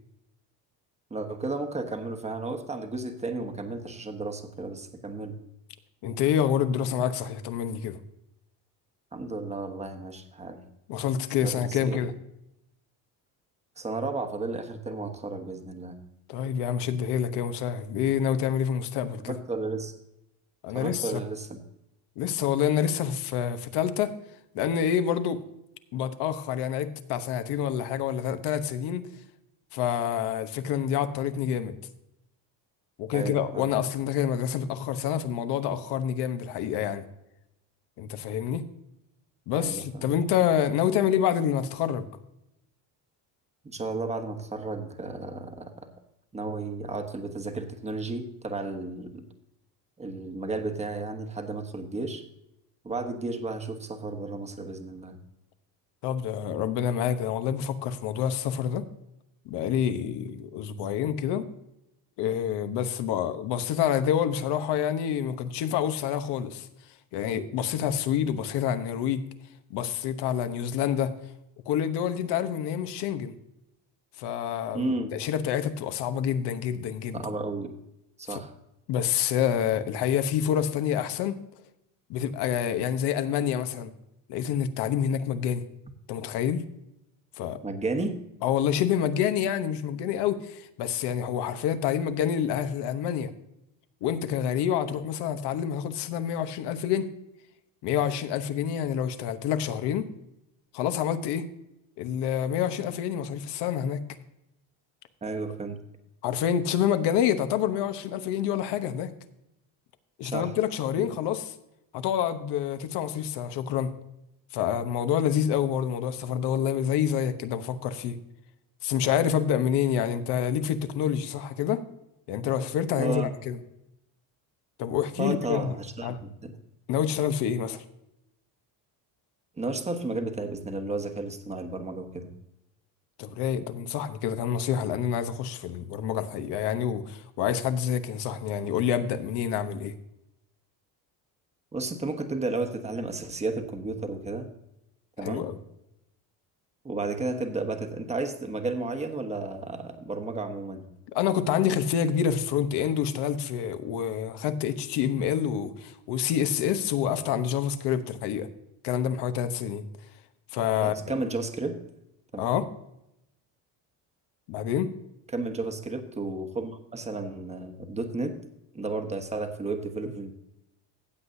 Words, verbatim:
لو كده ممكن اكمله فعلا، انا وقفت عند الجزء التاني وما كملتش عشان دراسة وكده، بس اكمله. انت ايه اخبار الدراسة معاك صحيح؟ طمني كده. الحمد لله والله ماشي الحال. وصلت كده سنة بدرس كام كده؟ ايه؟ سنة رابعة، فاضل لي اخر ترم وهتخرج بإذن الله. طيب يا عم شد حيلك يا مساعد، ايه ناوي تعمل ايه في المستقبل كده؟ اتخرجت ولا لسه؟ انا اتخرجت ولا لسه. لسه؟ لسه والله، انا لسه في في تالتة. لان ايه برضو بتأخر، يعني عدت بتاع سنتين ولا حاجة ولا ثلاث سنين. فالفكرة ان دي عطلتني جامد وكده كده، ايوه وانا فاهم. اصلا داخل المدرسة متأخر سنة، فالموضوع ده اخرني جامد الحقيقة يعني. انت فاهمني؟ بس ايوه طب انت فاهم. ناوي تعمل ايه بعد ما تتخرج؟ ان شاء الله بعد ما اتخرج آه، ناوي اقعد في البيت اذاكر تكنولوجي تبع ال- المجال بتاعي يعني لحد ما ادخل الجيش. وبعد الجيش بقى هشوف سفر بره مصر بإذن الله. طب ده ربنا معاك، انا والله بفكر في موضوع السفر ده بقالي اسبوعين كده. إيه، بس ب- بصيت على دول بصراحة، يعني ما كنتش ينفع ابص عليها خالص. يعني بصيت على السويد وبصيت على النرويج، بصيت على نيوزيلندا. وكل الدول دي انت عارف ان هي مش شنجن، امم. فالتأشيرة بتاعتها بتبقى صعبة جدا جدا جدا. صعب قوي. ف... صح. بس آه، الحقيقة في فرص تانية أحسن. بتبقى يعني زي ألمانيا مثلا، لقيت إن التعليم هناك مجاني. أنت متخيل؟ ف مجاني. اه والله شبه مجاني، يعني مش مجاني قوي. بس يعني هو حرفيا التعليم مجاني لأهل ألمانيا. وأنت كغريب هتروح مثلا هتتعلم، هتاخد السنة ب مية وعشرين ألف جنيه. مية وعشرين ألف جنيه يعني لو اشتغلت لك شهرين خلاص عملت إيه؟ ال مية وعشرين ألف جنيه مصاريف السنة هناك. ايوه فهمت. حرفيا شبه مجانية، تعتبر مية وعشرين ألف جنيه دي ولا حاجة هناك. اشتغلت لك صح. شهرين خلاص هتقعد تدفع مصاريف السنة، شكرا. فالموضوع لذيذ قوي برضه، موضوع السفر ده والله زي زيك كده بفكر فيه. بس مش عارف أبدأ منين، يعني أنت ليك في التكنولوجي صح كده؟ يعني أنت لو سافرت هننزل على اه. كده. طب واحكي لي اه طبعا كده هشتغل عن- كده. ناوي تشتغل في إيه مثلا؟ ناوي اشتغل في المجال بتاعي بإذن الله، اللي هو الذكاء الاصطناعي، البرمجة وكده. طب رايق، طب انصحني كده كان نصيحة، لأن أنا عايز أخش في البرمجة الحقيقة يعني و... وعايز حد زيك ينصحني، يعني يقول لي أبدأ منين أعمل إيه. بص انت ممكن تبدأ الأول تتعلم أساسيات الكمبيوتر وكده. حلو قوي. تمام. وبعد كده تبدأ بقى تت... انت عايز مجال معين ولا برمجة عموما؟ انا كنت عندي خلفيه كبيره في الفرونت اند، واشتغلت في وخدت اتش تي ام ال وسي اس اس، ووقفت عند جافا سكريبت الحقيقه. الكلام ده من حوالي ثلاث سنين. ف خلاص كمل جافا سكريبت. تمام. اه بعدين. كمل جافا سكريبت وخد مثلا دوت نت، ده برضه هيساعدك في الويب ديفلوبمنت.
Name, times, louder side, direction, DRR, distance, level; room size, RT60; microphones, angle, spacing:
voice 1, 1.1-5.4 9.1-10.6 11.4-12.0 13.8-16.0 19.2-19.9 20.7-21.6 33.1-33.7 39.5-40.0 43.6-45.9 46.3-49.2 50.0-52.2 52.8-55.2 74.7-75.1 77.1-77.7 78.2-78.5 87.6-88.1 105.2-105.8 110.2-110.5 123.0-123.3 125.2-126.6 129.6-132.3 141.7-144.5 145.2-145.5 146.8-150.8 160.8-161.8 162.3-162.5 165.3-168.3 168.7-170.3, right 3 dB, 15° right, 6 dB, 1.2 m, -33 dB
voice 2, 6.0-8.0 10.9-12.1 16.3-19.4 20.6-21.2 22.2-24.1 24.5-25.4 25.9-29.1 29.7-31.7 33.0-37.1 38.0-38.7 39.5-42.1 56.0-58.9 59.4-61.5 62.2-66.7 67.1-69.2 69.7-71.1 71.7-73.3 74.2-77.2 78.3-78.4 78.9-81.4 82.1-83.9 84.3-85.6 86.1-86.6 87.4-87.6 88.4-93.3 94.0-97.1 97.8-100.1 100.7-101.5 102.0-104.0 106.2-109.1 110.2-111.5 111.9-113.9 114.5-118.2 118.8-121.8 122.3-123.6 124.8-125.7 126.0-126.2 126.9-127.9 133.2-139.9 145.2-145.6 151.1-158.5 158.8-159.9 160.5-160.9 162.4-162.7 164.5-164.9, left 9 dB, 70° left, 10 dB, 1.1 m, -27 dB
15.5 x 8.0 x 2.7 m, 0.84 s
cardioid pair, 125°, 41 cm